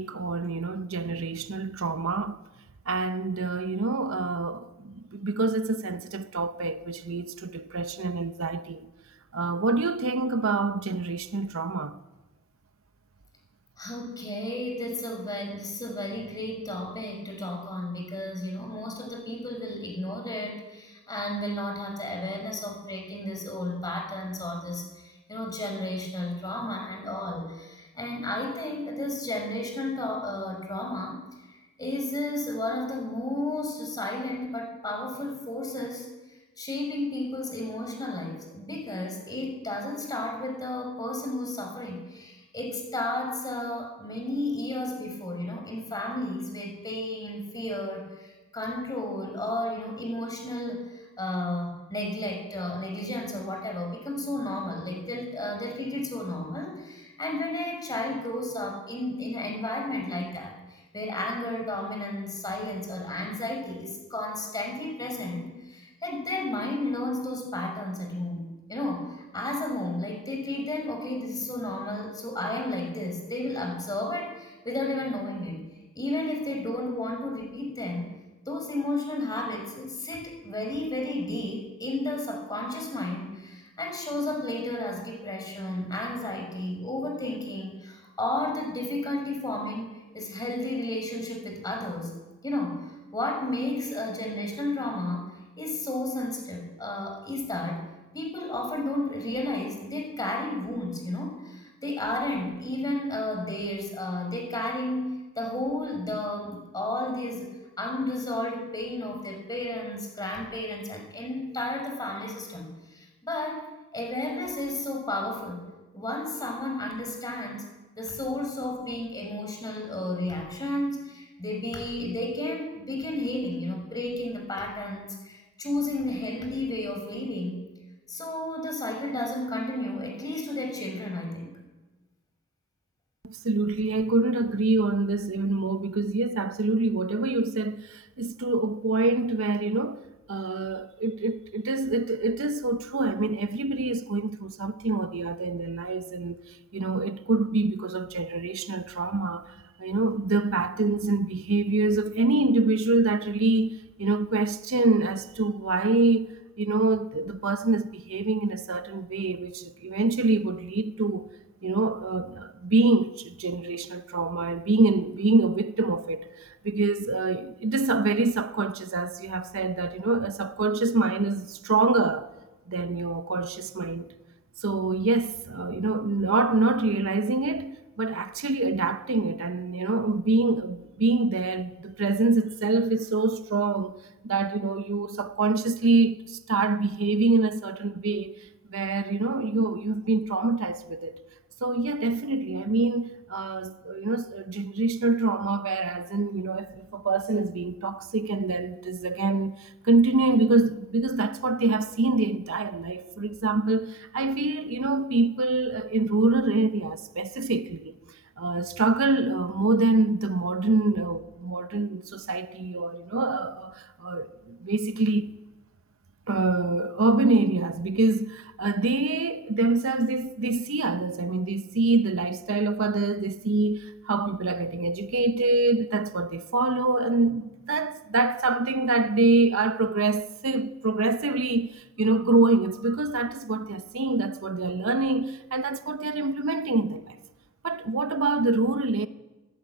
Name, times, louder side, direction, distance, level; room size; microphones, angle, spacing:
voice 1, 0.0-2.4 2.9-8.9 9.3-12.0 133.2-140.0 140.3-146.4 146.7-149.5 149.8-156.3 156.6-161.3 161.6-172.3 172.7-174.1 174.6-188.4 188.7-191.2 191.6-207.9 208.4-215.3 216.3-237.2 237.6-239.1, right 3 dB, 75° right, 0.8 m, -25 dB
voice 2, 13.8-31.2 31.8-36.1 36.6-60.6 60.9-69.1 69.3-75.6 75.9-78.1 78.5-92.2 92.4-92.8 93.1-97.8 98.1-107.5 107.8-113.6 113.9-117.6 118.0-127.6 128.1-131.5, left 1 dB, 20° left, 6.1 m, -32 dB
21.0 x 17.0 x 9.3 m
head